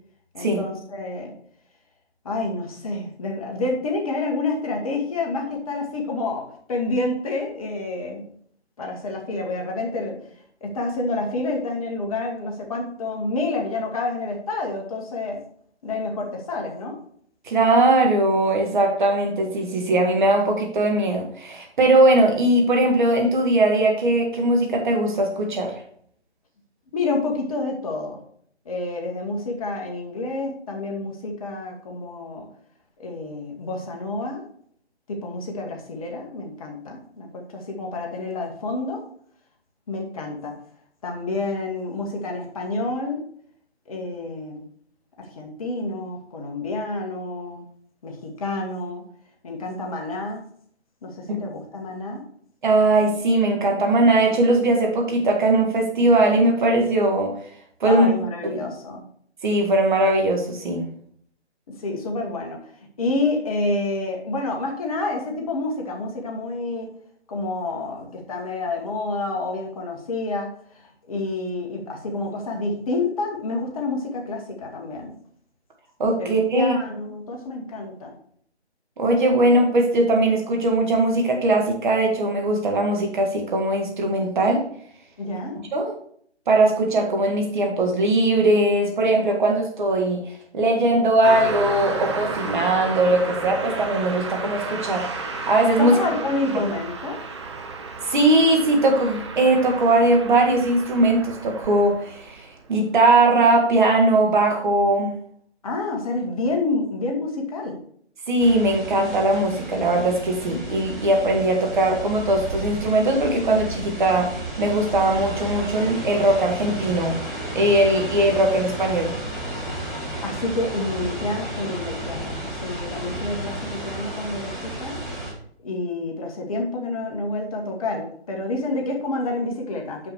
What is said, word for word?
Sí. Entonces, ay, no sé, de verdad, de- tiene que haber alguna estrategia más que estar así como pendiente eh, para hacer la fila, porque de repente estás haciendo la fila y estás en el lugar no sé cuántos miles y ya no cabes en el estadio, entonces de ahí mejor te sales, ¿no? Claro, exactamente, sí, sí, sí, a mí me da un poquito de miedo. Pero bueno, y por ejemplo, en tu día a día, ¿qué, qué música te gusta escuchar? Mira, un poquito de todo, eh, desde música en inglés, también música como eh, bossa nova, tipo música brasilera, me encanta, la encuentro así como para tenerla de fondo. Me encanta. También música en español, eh, argentino, colombiano, mexicano. Me encanta Maná. No sé si te gusta Maná. Ay, sí, me encanta Maná. De hecho, los vi hace poquito acá en un festival y me pareció, pues, Ay, muy cool. maravilloso. Sí, fueron maravillosos, sí. Sí, súper bueno. Y eh, bueno, más que nada ese tipo de música, música muy como que está media de moda o bien conocida y, y así como cosas distintas. Me gusta la música clásica también. Ok. El piano, todo eso me encanta. Oye, bueno, pues yo también escucho mucha música clásica. De hecho, me gusta la música así como instrumental. ¿Ya? Mucho para escuchar como en mis tiempos libres, por ejemplo, cuando estoy leyendo algo o cocinando, lo que sea, pues también me gusta como escuchar a veces ¿Tocas música. algún instrumento? Sí, sí, toco, eh, toco varios, varios instrumentos, toco guitarra, piano, bajo. Ah, o sea, eres bien, bien musical. Sí, me encanta la música, la verdad es que sí. Y, y aprendí a tocar como todos estos instrumentos porque cuando chiquita me gustaba mucho, mucho el, el rock argentino el- y el rock en español. Así que iniciar en el piano. Sí, yo también tuve clases de piano cuando era chica, y, pero hace tiempo que no, no he vuelto a tocar. Pero dicen de que es como andar en bicicleta, que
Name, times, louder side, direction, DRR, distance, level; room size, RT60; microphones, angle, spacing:
voice 1, 0.3-1.3 2.2-8.2 8.8-10.2 10.6-15.4 15.8-17.0 26.9-28.2 28.6-32.5 33.0-34.4 35.1-39.0 39.9-40.5 41.0-43.2 43.9-44.7 45.2-47.6 48.0-49.0 49.4-50.4 51.0-52.2 57.8-59.0 61.7-62.6 63.0-66.9 67.3-70.5 71.1-75.1 76.2-78.1 85.2-85.5 95.8-97.2 105.6-107.8 120.2-125.0 125.6-130.1, left 2 dB, 30° left, 1 dB, 1.3 m, -28 dB
voice 2, 17.5-25.7 51.3-51.4 52.6-57.3 57.8-58.1 58.4-58.7 59.4-60.8 76.0-76.7 79.0-84.6 85.7-85.9 86.5-90.2 90.5-95.1 95.4-96.0 98.0-105.1 108.3-117.2 117.5-119.1, right 2 dB, 45° right, 2 dB, 1.7 m, -20 dB
Car passing by, 91.2-102.7, right 4 dB, 25° right, 0.7 m, -33 dB
sound 1, 108.4-125.3, right 1 dB, ahead, 1.4 m, -33 dB
6.5 x 5.7 x 4.6 m, 0.62 s
figure-of-eight pair, 150°, 34 cm